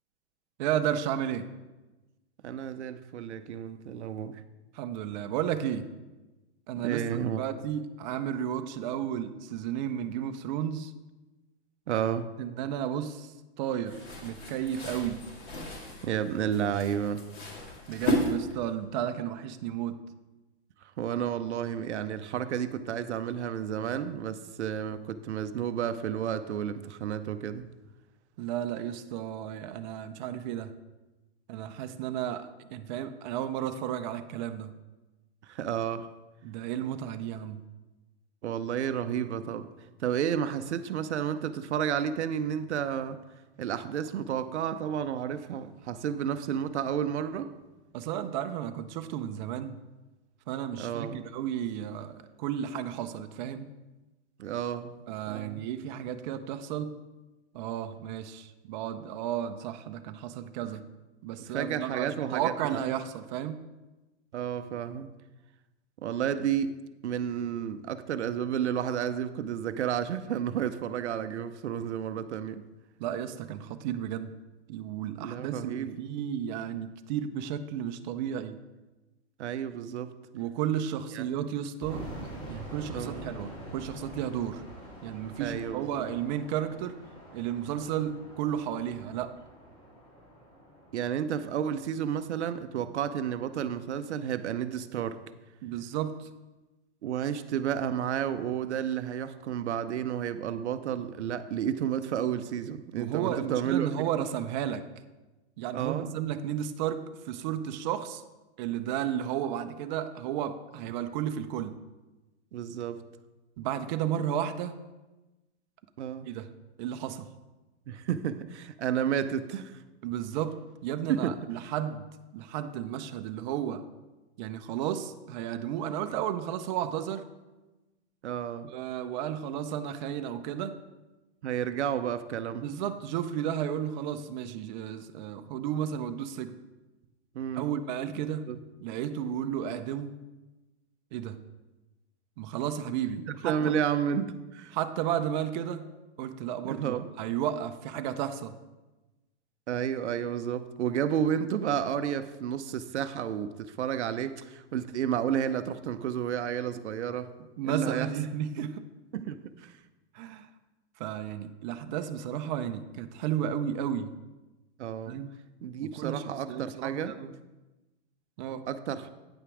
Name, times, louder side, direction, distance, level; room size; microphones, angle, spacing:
voice 1, 0.6-1.5 4.7-5.9 6.7-10.9 12.4-13.3 13.6-15.2 17.9-20.0 28.4-30.7 31.5-34.7 36.4-37.6 47.9-49.8 50.5-52.1 52.4-53.7 55.1-56.9 57.5-60.8 61.2-63.6 73.0-74.3 74.7-78.6 80.3-82.0 82.5-84.6 85.0-87.0 87.3-89.3 95.6-96.3 102.9-104.9 105.6-108.2 108.6-111.8 113.6-114.8 116.2-116.5 116.8-117.3 120.0-120.6 120.8-122.0 122.3-123.8 124.4-127.2 128.7-130.8 132.6-136.5 137.6-138.4 138.8-140.1 141.1-141.4 142.4-143.8 144.7-145.9 146.2-148.6 157.6-158.9 160.1-160.5 161.0-164.1 165.1-165.3 165.8-166.2 166.5-167.3 168.4-168.7, right 10 dB, 40° right, 0.6 m, -33 dB
voice 2, 2.4-4.4 6.8-7.4 11.9-12.3 16.0-17.2 20.8-27.6 35.4-36.1 38.4-39.7 40.0-43.2 43.6-47.5 50.8-51.2 54.4-55.0 55.3-55.6 60.6-60.7 61.4-62.8 64.3-65.1 66.0-66.7 67.0-72.7 75.2-76.0 79.4-80.1 81.1-81.2 82.9-83.3 85.4-86.1 90.9-95.2 97.0-104.1 105.7-106.1 112.5-113.0 116.0-116.3 117.9-119.8 121.1-121.7 128.2-128.7 131.4-132.6 137.3-137.7 138.1-138.6 143.3-144.7 146.6-147.1 149.7-157.3 157.6-158.1 159.1-159.8 164.8-165.2 165.6-167.2 168.7-169.1, right 9 dB, 80° right, 0.6 m, -31 dB
sound 1, 13.9-18.8, left 1 dB, 40° left, 2.3 m, -34 dB
sound 2, 81.8-92.7, equal, 15° left, 3.0 m, -46 dB
9.0 x 5.8 x 4.8 m
hypercardioid pair, 135°, 34 cm